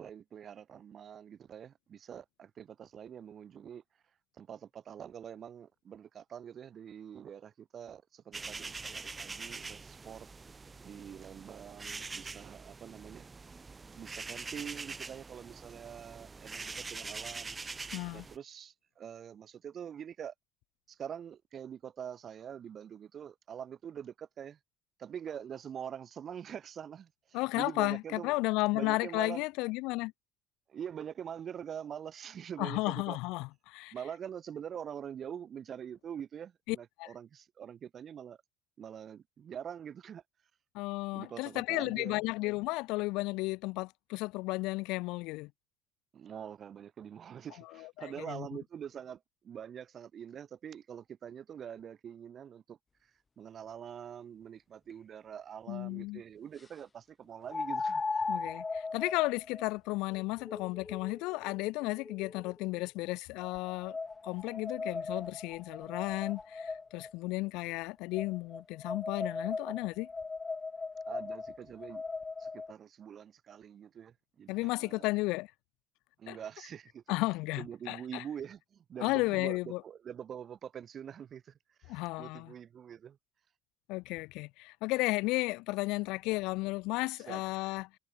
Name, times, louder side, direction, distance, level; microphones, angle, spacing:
voice 1, 0.0-3.8 4.4-10.3 10.8-13.3 14.0-17.6 18.1-20.3 20.9-24.6 25.0-28.3 28.7-29.4 30.7-33.2 33.9-38.4 38.8-40.2 41.1-42.2 46.1-52.8 53.4-58.2 71.1-72.0 72.4-75.0 76.2-77.0 77.6-81.5 81.8-83.2 87.3-87.4, right 8 dB, 45° right, 5.9 m, -45 dB
sound 1, 8.3-18.4, right 4 dB, 20° right, 0.7 m, -44 dB
voice 2, 17.9-18.2 27.3-30.1 32.6-33.9 36.7-37.1 40.7-45.5 47.8-48.5 55.7-56.2 58.3-64.0 64.2-70.1 74.5-75.5 76.3-76.4 77.1-78.2 79.0-79.8 81.9-82.5 83.9-87.9, left 22 dB, 80° left, 1.1 m, -33 dB
sound 2, 54.9-55.0 57.5-62.7 63.4-67.1 68.1-72.7, left 4 dB, 20° left, 2.2 m, -39 dB
cardioid pair, 105°, 0 cm